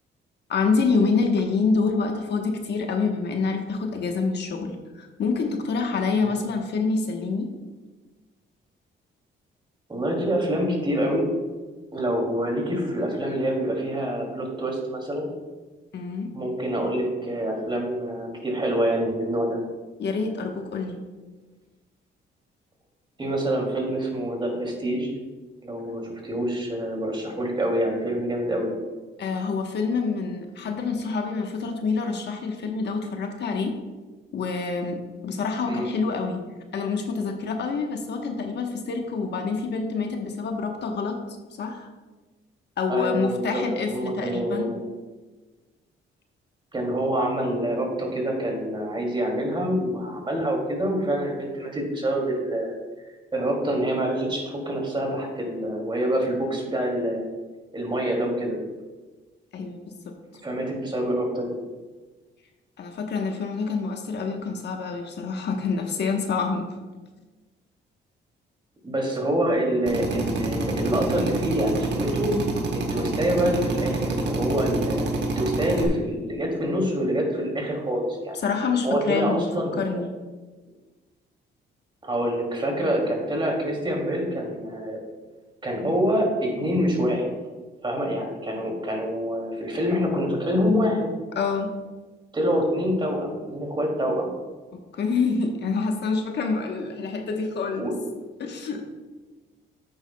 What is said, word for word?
عندي اليومين الجايين دول وقت فاضي كتير قوي بما اني عرفت اخد اجازة من الشغل. ممكن تقترح عليا مثلا فيلم يسليني؟ والله في افلام كتير قوي. لو ليكي في الافلام اللي هي بيبقى فيها بلوت تويست مثلا، امم ممكن اقول لك افلام كتير حلوه يعني من النوع ده. يا ريت ارجوك قولي. في مثلا فيلم اسمه ذا برستيج، لو ما شفتيهوش برشحهولك قوي، يعني فيلم جامد قوي. آه هو فيلم من حد من صحابي من فترة طويلة رشح لي الفيلم ده واتفرجت عليه، وبصراحة هو كان امم حلو قوي. انا مش متذكرة قوي بس هو كان تقريبا في سيرك وبعدين في بنت ماتت بسبب رابطة غلط، صح؟ او ايوه مفتاح بالظبط، القفل هما تقريبا. كانوا كان هو عمل رابطه كده، كان عايز يعملها وعملها وكده، وفعلا البنت ماتت بسبب الرابطه، ان هي ما عرفتش تفك نفسها تحت ال... وهي بقى في البوكس بتاع ال- الميه ده وكده، ايوه بالظبط. فماتت بسبب الرابطه دي. انا فاكره ان الفيلم ده كان مؤثر قوي وكان صعب قوي بصراحه كان نفسيا صعب. بس هو ال- ال- اللقطة اللي فيه يعني فكرته، التويستاية بقى اللي في الآخر، هو ال- التويستاية اللي في- اللي جت في النص واللي جت في الآخر خالص يعني. بصراحه مش هو طلع فاكراهم، أصلا، فكرني. هقول لك، فاكرة كان طلع كريستيان بيل، كان كان هو اتنين مش واحد، فاهمة يعني؟ كانوا كانوا في الفيلم احنا كنا فاكرينهم واحد، اه. طلعوا اتنين توأم، اتنين اخوات توأم. اوكي. يعني حاسه مش فاكره الم- الحته دي خالص.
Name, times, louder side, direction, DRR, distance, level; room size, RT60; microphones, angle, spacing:
voice 1, 0.5-7.5 15.9-16.3 20.0-21.0 29.2-33.8 34.3-36.4 36.7-41.2 41.6-41.9 42.8-44.7 59.5-60.1 62.8-66.7 78.4-80.1 91.4-91.7 94.9-97.9 98.4-98.9, left 4 dB, 60° left, 3 dB, 1.1 m, -27 dB
voice 2, 9.9-11.3 11.9-15.3 16.3-19.6 23.2-25.1 25.6-28.7 35.6-35.9 42.9-43.6 43.9-44.8 46.7-52.7 53.3-57.3 57.7-58.6 60.4-61.6 68.8-72.3 72.9-78.4 78.8-80.0 82.0-85.0 85.6-87.3 87.8-91.1 92.3-94.3 97.7-97.9, equal, 25° right, 0 dB, 2.5 m, -26 dB
Drill, 69.9-75.9, right 2 dB, 60° right, 1.3 m, -27 dB
10.5 x 8.4 x 2.2 m, 1.3 s
cardioid pair, 90°, 20 cm